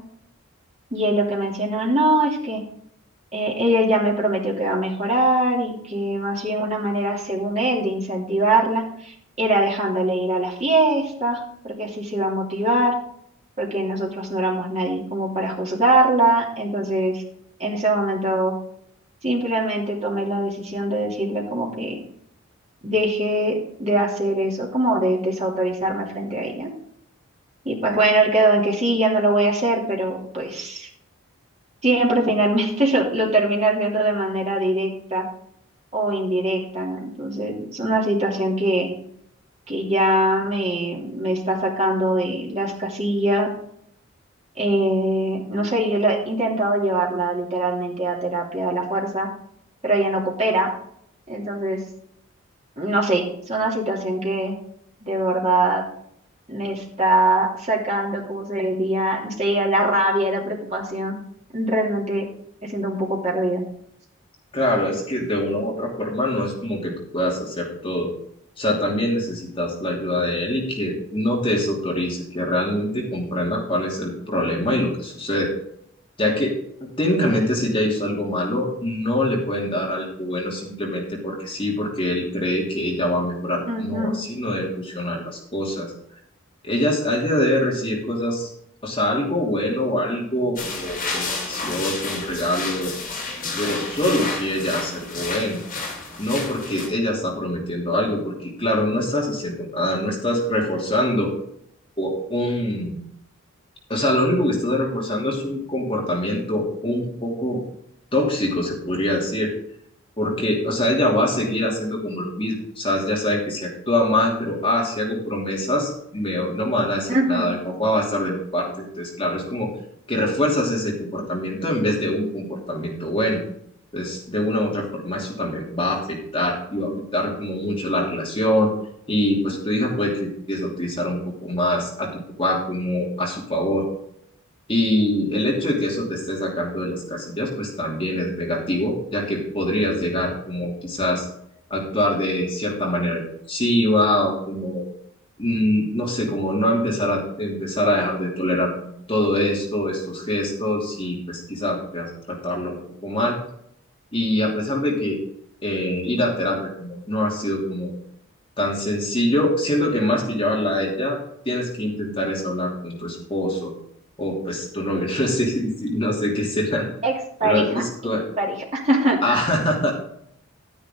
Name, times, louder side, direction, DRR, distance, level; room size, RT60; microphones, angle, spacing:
voice 1, 0.9-2.6 3.3-13.0 13.6-17.2 17.6-18.5 19.2-22.0 22.8-26.7 27.6-30.9 31.8-35.3 35.9-38.9 39.7-43.5 44.6-49.3 49.8-50.7 51.3-51.8 52.8-54.5 55.0-55.8 56.5-61.1 61.5-62.3 62.6-63.6 83.7-84.2 117.1-117.5 135.4-135.7 167.0-167.8 168.4-169.5, right 1 dB, 30° right, -2 dB, 2.9 m, -22 dB
voice 2, 64.5-68.1 68.6-75.5 76.2-76.5 76.8-85.9 86.6-88.5 88.8-92.9 93.6-95.6 96.2-101.3 102.0-103.0 103.9-107.6 108.1-109.5 110.2-118.7 119.0-119.7 120.1-123.4 123.9-128.7 129.1-132.1 132.4-133.8 134.7-141.3 141.7-144.8 145.4-153.4 154.1-155.2 155.6-157.9 158.6-161.2 161.4-163.7 164.2-166.9 167.4-168.3 169.2-169.9, left 1 dB, 25° left, -2 dB, 2.7 m, -24 dB
sound 1, 90.6-96.9, left 3 dB, 40° left, 3.8 m, -30 dB
11.5 x 10.0 x 3.8 m, 0.69 s
head